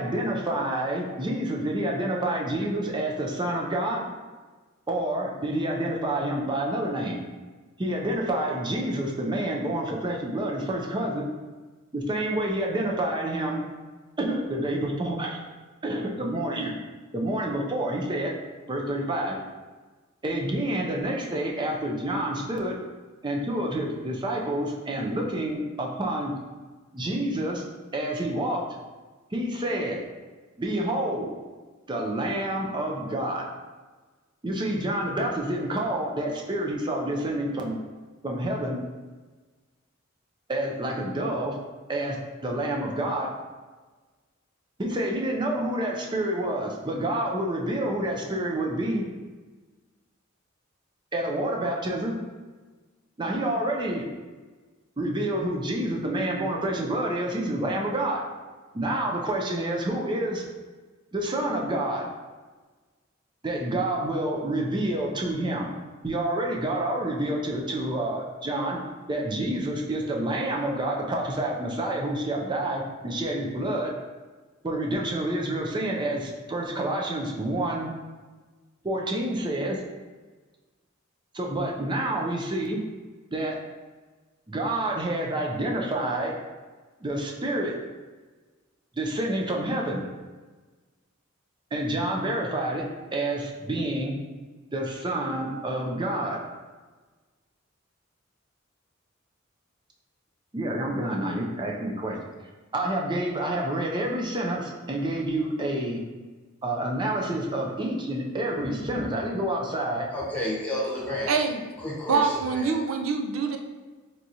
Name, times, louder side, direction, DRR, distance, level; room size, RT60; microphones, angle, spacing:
voice 1, 0.0-4.0 4.9-7.2 7.8-11.3 11.9-13.6 14.2-15.4 15.8-16.7 17.1-18.3 18.7-19.4 20.2-22.8 23.2-26.3 26.9-27.6 27.9-28.7 29.3-30.0 30.6-31.4 31.9-33.5 34.4-37.7 38.2-38.8 40.5-41.6 41.9-42.2 42.4-43.3 44.8-49.1 51.1-52.2 53.2-54.1 55.0-58.2 58.7-60.4 61.1-62.1 63.4-65.7 66.0-68.8 69.1-73.9 74.6-77.9 78.8-79.8 81.3-82.8 83.3-83.6 84.5-86.3 87.0-87.8 89.0-90.0 91.7-92.9 93.1-94.2 94.7-96.4 100.5-102.2 102.7-106.0 106.6-110.1, right 1 dB, 25° right, -1 dB, 0.5 m, -28 dB
voice 2, 110.1-111.3 111.8-112.8, left 1 dB, 10° left, -6 dB, 1.0 m, -31 dB
voice 3, 111.3-111.7 112.1-113.6, right 5 dB, 80° right, 4 dB, 0.5 m, -25 dB
4.7 x 2.9 x 2.6 m, 1.3 s
head